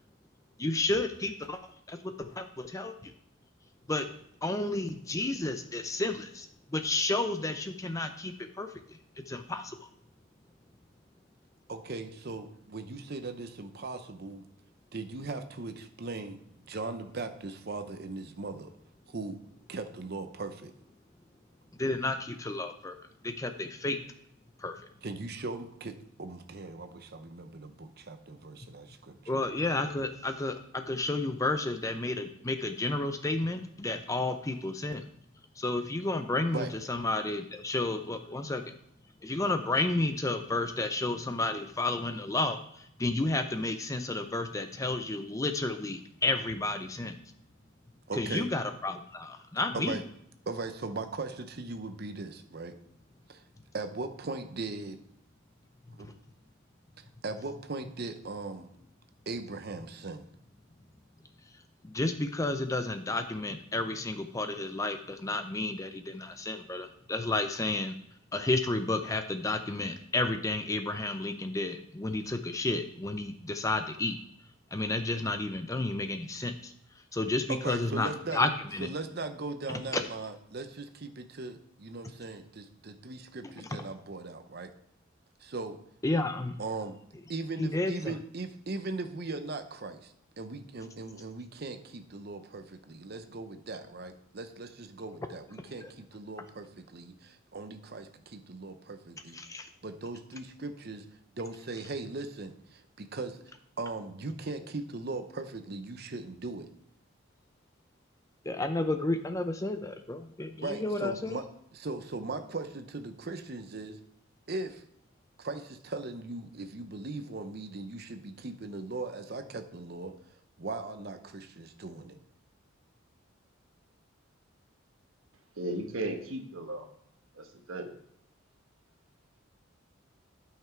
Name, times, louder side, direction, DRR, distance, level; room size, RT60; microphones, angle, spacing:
voice 1, 0.6-1.6 1.9-3.1 3.9-4.1 4.4-9.0 9.3-9.9 21.8-23.0 23.2-24.0 24.6-24.9 29.3-35.0 35.6-38.6 39.2-47.2 48.1-50.0 56.0-56.1 61.8-67.9 68.3-74.2 74.7-76.7 77.1-78.9 79.7-80.0 83.4-83.5 86.0-86.6 87.6-88.1 99.3-99.7 108.4-111.4, left 2 dB, 15° left, 8 dB, 0.5 m, -31 dB
voice 2, 11.7-14.4 14.9-16.4 16.7-18.7 19.1-19.4 19.7-20.7 25.0-29.4 36.5-36.7 48.1-48.5 49.7-50.0 50.5-52.7 53.3-53.4 53.7-55.0 55.9-56.2 57.0-58.7 59.3-60.2 77.5-78.4 78.8-84.7 85.4-85.8 86.6-87.0 87.3-101.1 101.4-106.7 110.6-111.5 111.7-114.0 114.5-114.8 115.4-120.1 120.6-122.2, right 3 dB, 50° right, 8 dB, 0.7 m, -39 dB
voice 3, 125.5-126.9 127.3-127.9, right 1 dB, 85° right, 5 dB, 1.2 m, -36 dB
9.0 x 5.8 x 4.5 m, 0.74 s
head